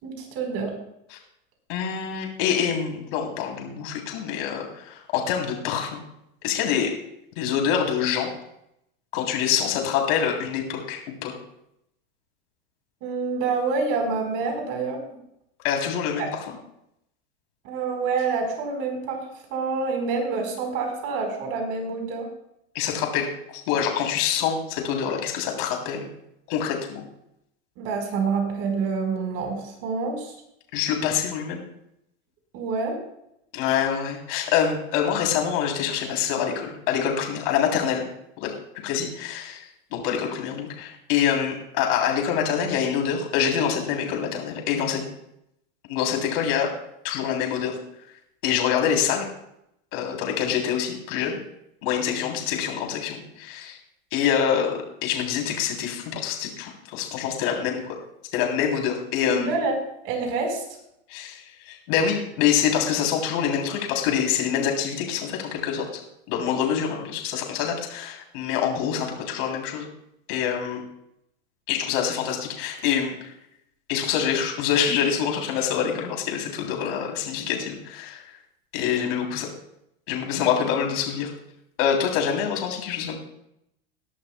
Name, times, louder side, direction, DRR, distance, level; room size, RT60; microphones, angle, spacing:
voice 1, 0.0-0.7 13.0-15.0 17.6-19.2 19.5-22.3 27.8-30.3 32.5-33.0 59.2-59.7 60.0-60.6, right 4 dB, 50° right, 2 dB, 4.1 m, -27 dB
voice 2, 1.7-6.0 6.4-6.9 7.4-8.3 9.1-11.4 15.6-16.5 22.7-23.3 23.7-26.1 26.5-27.0 30.7-31.6 33.5-38.0 38.4-38.5 38.8-45.0 45.9-46.7 47.0-47.8 48.4-49.3 49.9-51.4 51.8-53.8 54.1-57.9 58.3-59.5 61.1-66.0 66.3-69.9 70.3-70.8 71.7-73.3 73.9-78.3 78.7-79.5 80.1-81.3 81.8-83.2, left 8 dB, 60° left, 1 dB, 3.2 m, -25 dB
19.5 x 11.5 x 2.2 m, 0.78 s
supercardioid pair, 145°, 32 cm